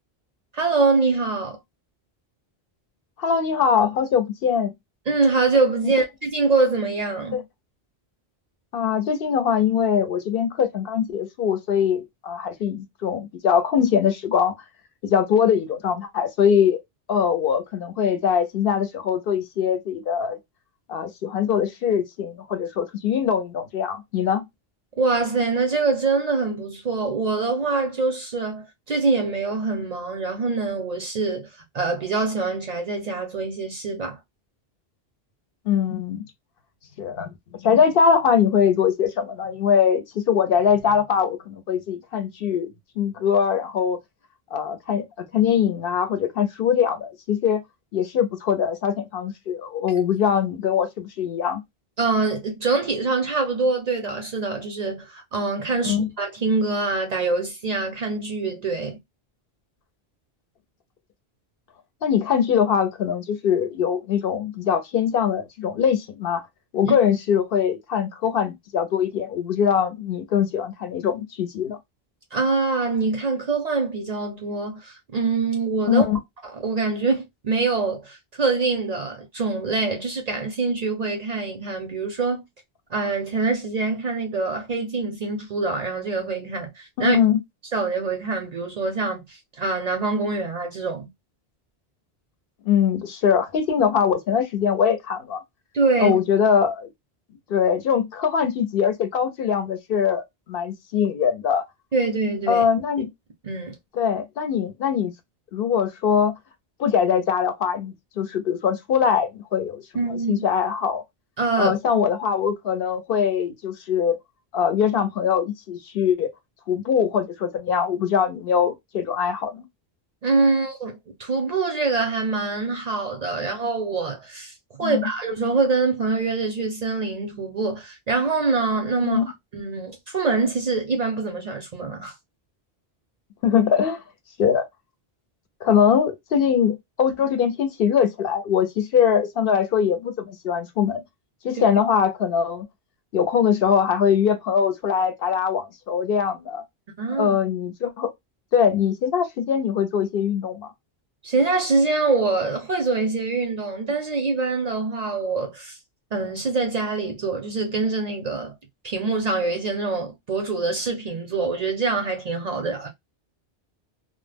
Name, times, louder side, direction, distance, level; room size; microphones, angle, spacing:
voice 1, 0.5-1.6 5.1-7.4 25.0-31.5 31.7-34.2 52.0-59.0 66.8-67.0 72.3-76.1 76.5-82.4 82.9-87.2 87.7-91.1 95.7-96.2 101.9-102.6 103.4-103.8 109.9-110.5 111.4-111.7 120.2-124.5 124.8-129.2 129.5-132.1 141.5-141.6 147.0-147.4 151.2-155.8 156.1-158.5 158.8-162.9, right 3 dB, 50° right, 0.5 m, -24 dB
voice 2, 3.2-4.7 5.8-5.9 7.3-7.4 8.7-14.5 15.0-16.8 17.1-20.4 20.9-24.5 35.7-36.2 37.0-37.3 37.6-44.0 44.5-45.1 45.3-47.6 47.9-51.6 55.9-56.1 62.0-66.4 66.7-71.8 75.9-76.2 87.0-87.4 92.7-95.4 96.0-96.9 97.5-101.6 102.5-103.1 103.9-105.1 105.5-106.3 106.8-109.8 110.1-111.0 111.6-114.2 114.5-116.3 116.7-119.7 124.8-125.1 129.0-129.3 133.4-134.0 134.4-134.7 135.6-141.0 141.4-142.7 143.1-146.6 147.2-148.1 148.5-150.7, left 7 dB, 70° left, 0.7 m, -22 dB
2.0 x 2.0 x 3.3 m
omnidirectional pair, 1.0 m